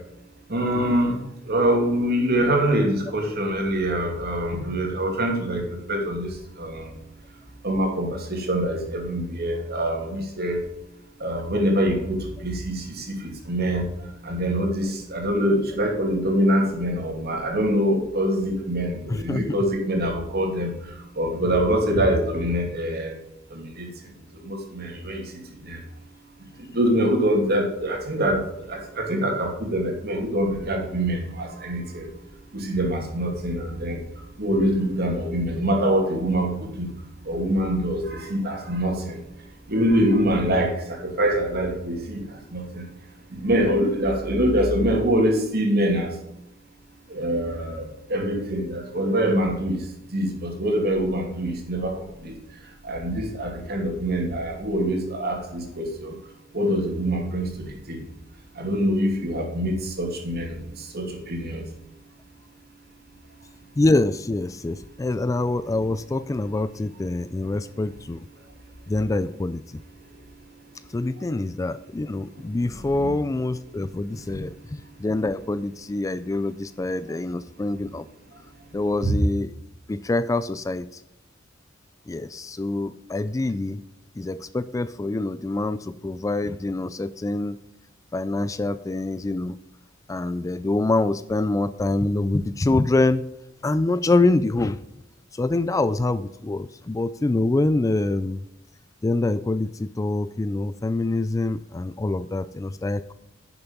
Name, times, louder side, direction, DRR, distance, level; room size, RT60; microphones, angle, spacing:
voice 1, 0.5-1.1 1.5-5.6 5.9-6.3 6.6-6.9 7.6-10.6 11.2-13.2 13.5-13.9 14.2-20.7 21.2-23.1 23.5-23.9 24.5-25.2 25.7-25.8 26.7-28.4 28.7-32.0 32.5-34.0 34.4-36.5 36.8-36.9 37.3-39.1 39.7-40.7 41.2-42.2 42.5-42.8 43.4-46.1 47.1-47.8 48.1-49.8 50.1-51.9 52.2-52.3 52.9-56.1 56.5-57.5 57.9-58.0 58.6-60.6 60.9-61.0 61.3-61.6 73.0-73.1, equal, 50° right, 1 dB, 2.7 m, -24 dB
voice 2, 19.1-19.6 63.8-68.2 68.9-69.6 70.9-78.1 78.7-79.5 79.9-81.0 82.1-83.8 84.2-87.6 88.1-89.6 90.1-93.2 93.6-94.8 95.3-98.4 99.0-103.1, left 2 dB, 15° left, 14 dB, 0.3 m, -25 dB
10.5 x 6.9 x 5.4 m, 0.87 s
head